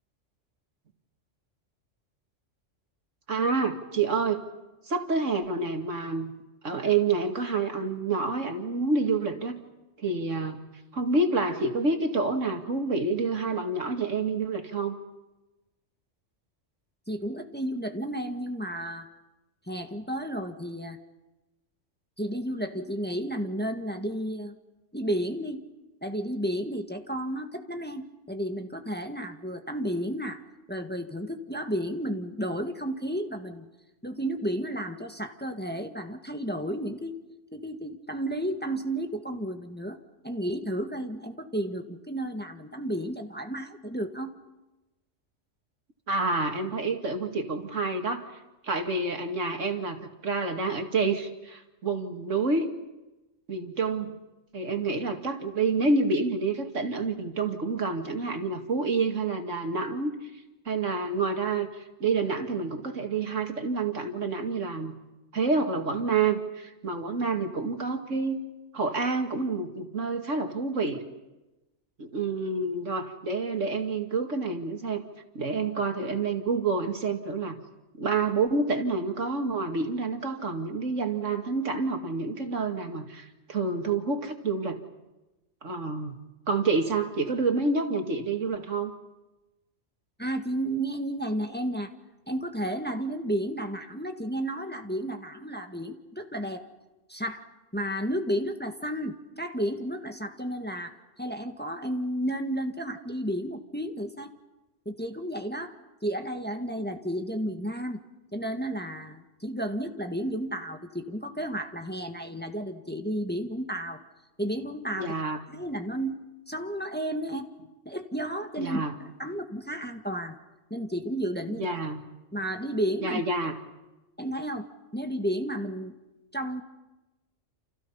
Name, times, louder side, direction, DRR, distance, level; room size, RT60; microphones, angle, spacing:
voice 1, 3.3-4.4 4.9-6.3 6.6-9.6 10.0-10.6 10.9-15.0 46.1-48.2 48.6-50.0 50.2-52.7 53.5-54.1 54.5-60.1 60.7-65.0 65.3-68.4 68.7-71.0 72.0-75.0 75.3-77.6 78.0-84.8 85.6-86.2 86.5-88.9 114.9-115.4 118.6-118.9 121.6-122.0 123.0-123.5, right 4 dB, 85° right, 5 dB, 2.6 m, -28 dB
voice 2, 17.1-19.1 19.7-21.0 22.2-24.6 24.9-25.6 26.0-30.4 30.7-33.7 34.0-37.2 37.5-40.0 40.2-44.3 90.2-91.9 92.3-96.7 97.1-97.5 97.7-104.3 104.8-105.7 106.0-108.0 108.3-114.0 114.4-115.1 115.5-116.2 116.5-117.5 117.8-118.8 119.2-120.4 120.7-121.8 122.3-123.2 124.2-124.7 124.9-125.9 126.3-126.6, right 1 dB, 10° left, 4 dB, 1.7 m, -32 dB
29.5 x 28.5 x 5.7 m, 1.0 s
omnidirectional pair, 1.3 m